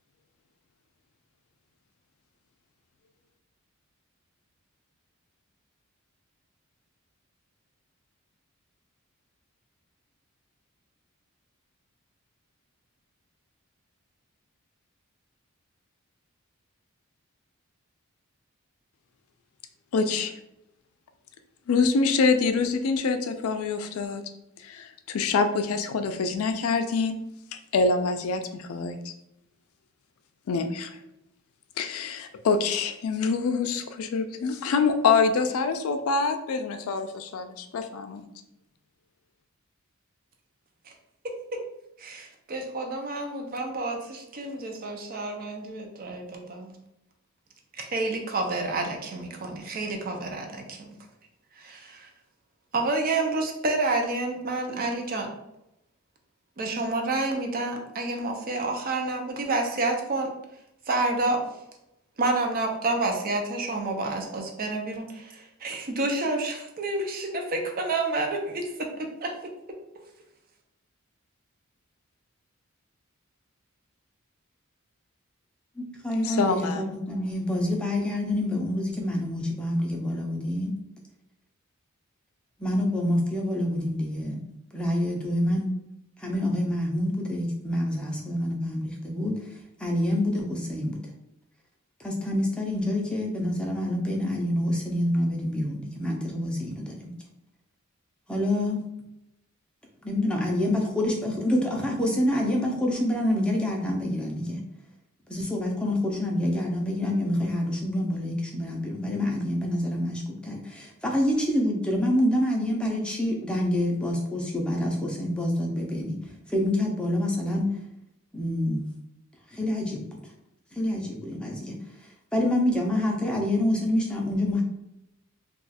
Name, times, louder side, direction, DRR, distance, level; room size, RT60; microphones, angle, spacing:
voice 1, 19.9-20.3 21.7-24.2 24.6-27.2 27.5-29.1 30.5-30.9 31.8-38.2 76.2-76.9, left 4 dB, 80° left, 8 dB, 0.4 m, -25 dB
voice 2, 42.0-46.7 47.8-50.9 51.6-52.1 52.7-55.3 56.6-60.3 60.9-61.4 62.2-69.5, right 2 dB, 40° right, 3 dB, 0.5 m, -29 dB
voice 3, 75.8-80.8 82.6-84.4 84.7-85.7 86.2-89.4 89.8-91.0 92.0-97.1 98.3-98.8 100.0-104.6 105.3-116.2 116.5-117.7 118.3-118.9 119.5-120.0 120.7-121.8 122.3-124.6, left 1 dB, 5° left, -1 dB, 0.5 m, -27 dB
2.4 x 2.3 x 4.0 m, 0.85 s
head